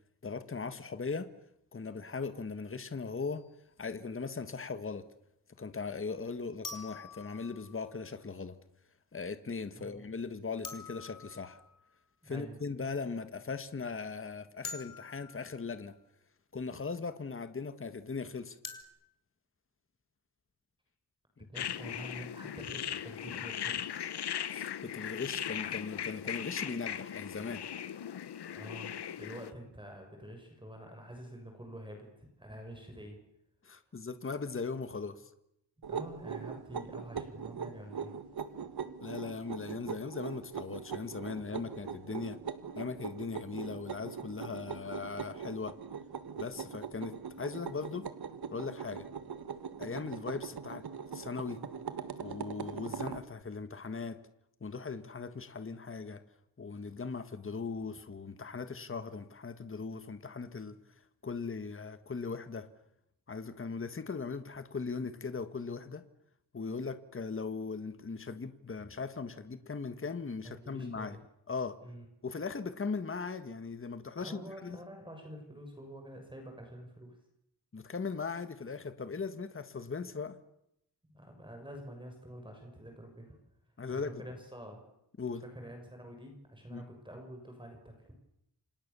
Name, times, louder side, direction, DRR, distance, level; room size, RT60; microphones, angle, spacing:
voice 1, 0.2-1.3 1.7-3.4 3.8-5.0 5.6-8.5 9.1-11.6 12.2-15.9 16.5-18.6 24.5-27.6 33.6-35.3 39.0-42.4 42.7-45.7 46.4-48.1 48.5-49.1 49.8-50.8 51.1-51.6 52.2-54.2 54.6-56.2 56.6-60.8 61.2-62.7 63.3-66.0 66.5-71.2 71.5-71.7 72.2-74.8 77.7-80.4 83.8-84.2 85.2-85.4 86.7-86.8, left 4 dB, 30° left, 10 dB, 1.7 m, -39 dB
sound 1, 3.2-3.3 6.6-7.9 10.6-12.0 14.6-15.9 18.6-18.8, left 5 dB, 50° left, 4.3 m, -46 dB
voice 2, 12.2-12.6 21.5-23.9 28.5-33.2 35.9-38.1 70.4-71.2 71.8-72.1 74.2-77.1 81.1-83.4 83.9-84.8 85.4-88.2, equal, 10° right, 3 dB, 6.5 m, -47 dB
sound 2, 21.6-29.5, left 9 dB, 80° left, 1.2 m, -38 dB
sound 3, 35.8-53.3, right 6 dB, 70° right, 2.1 m, -41 dB
29.0 x 26.5 x 7.0 m, 0.79 s
wide cardioid pair, 130°, 40 cm